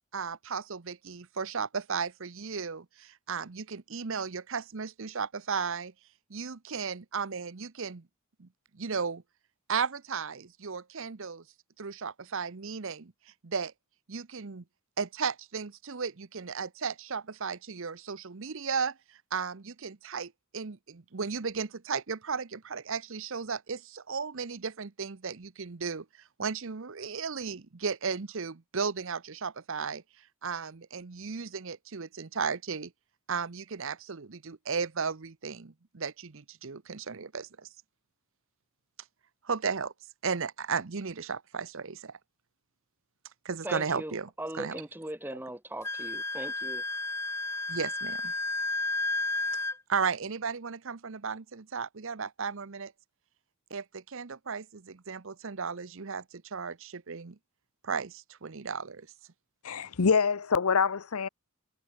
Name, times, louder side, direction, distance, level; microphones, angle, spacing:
voice 1, 0.1-5.9 6.3-8.0 8.4-8.5 8.8-9.2 9.7-11.4 11.8-13.7 14.1-14.6 15.0-26.0 26.4-30.0 30.4-32.9 33.3-37.7 39.4-39.9 40.2-42.2 43.4-44.3 44.5-44.8 47.7-48.3 49.9-52.9 53.7-57.4 57.8-59.1, right 5 dB, 60° right, 0.8 m, -35 dB
voice 2, 43.6-46.8, right 1 dB, 10° right, 3.2 m, -39 dB
Wind instrument woodwind instrument, 45.8-49.8, left 2 dB, 10° left, 0.5 m, -32 dB
voice 3, 59.6-61.3, left 5 dB, 75° left, 0.7 m, -25 dB
head